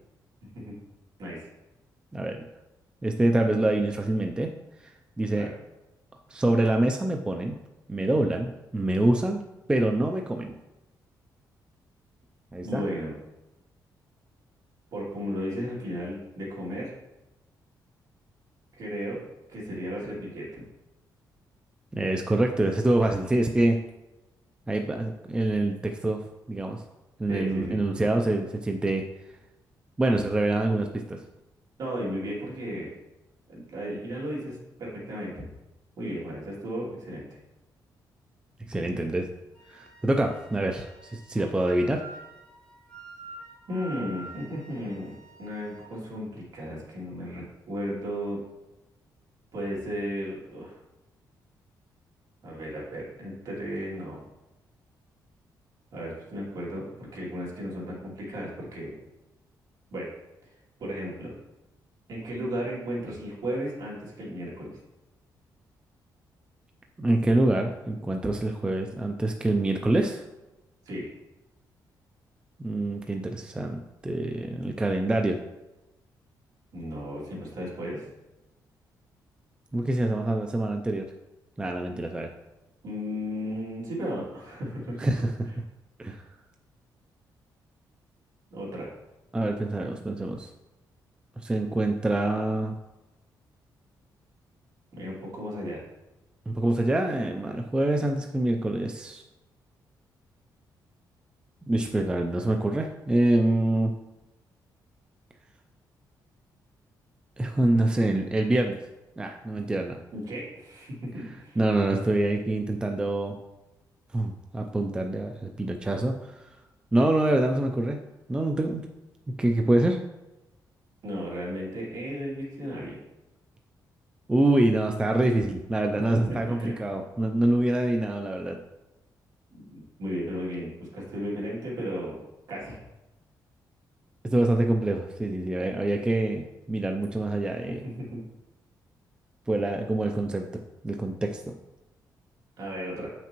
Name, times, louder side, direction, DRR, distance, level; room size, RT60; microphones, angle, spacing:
voice 1, 2.1-2.4 3.0-4.5 5.2-5.5 6.3-7.6 7.9-9.4 9.7-10.5 12.5-12.8 21.9-23.8 24.7-26.2 26.5-26.8 27.2-29.0 30.0-31.2 38.6-39.3 39.7-42.1 67.0-70.2 72.6-75.4 79.7-81.1 81.6-82.3 85.0-85.3 86.0-86.2 89.3-90.5 91.4-92.7 96.5-99.2 101.7-103.9 107.4-108.8 109.2-110.0 111.6-113.4 114.1-116.5 116.9-118.0 118.3-118.8 119.4-120.0 124.3-128.6 134.2-137.8 139.5-140.5 140.8-141.4, right 1 dB, 10° right, 3 dB, 0.4 m, -25 dB
voice 2, 12.6-13.1 14.9-16.9 18.8-19.2 19.5-20.6 27.2-27.8 31.8-32.9 33.5-35.5 36.0-37.4 43.7-48.4 49.5-50.8 52.4-54.2 55.9-58.9 59.9-60.1 60.8-61.3 62.1-64.8 70.8-71.0 76.7-78.0 82.8-85.1 88.5-88.9 94.9-95.8 110.1-111.6 121.0-123.0 126.3-126.7 129.5-132.2 132.5-132.8 137.7-138.2 142.6-143.1, equal, 60° right, -5 dB, 2.6 m, -34 dB
Wind instrument woodwind instrument, 39.6-45.9, right 2 dB, 15° left, 2.1 m, -47 dB
8.1 x 5.9 x 3.0 m, 1.0 s
cardioid pair, 145°, 8 cm